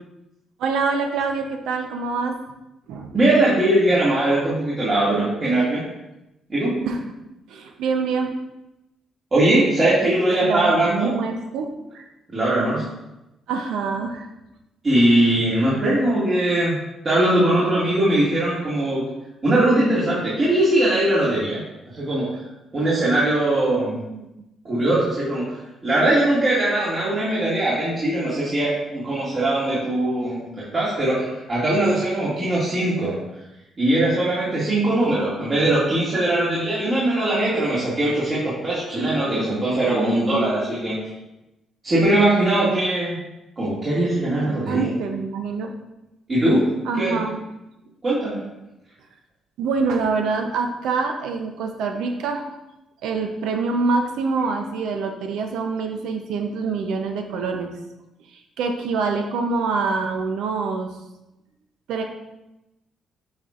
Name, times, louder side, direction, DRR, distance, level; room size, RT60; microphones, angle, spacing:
voice 1, 0.6-2.4 2.9-3.2 6.8-7.0 7.5-8.3 10.3-12.0 13.5-14.3 23.7-24.3 44.7-45.7 46.8-47.4 49.6-52.4 53.0-57.7 58.3-60.9 61.9-62.0, right 4 dB, 85° right, 4 dB, 0.6 m, -25 dB
voice 2, 3.1-5.8 6.5-6.8 9.3-11.1 12.3-12.8 14.8-16.8 17.0-19.0 19.4-21.6 21.9-22.3 22.7-23.9 24.6-25.4 25.8-33.1 33.8-40.9 41.8-43.2 43.6-44.9 46.3-46.7 47.0-47.2 48.0-48.4, right 1 dB, 35° right, -9 dB, 1.9 m, -20 dB
8.9 x 4.3 x 2.5 m, 0.94 s
cardioid pair, 90°, 0 cm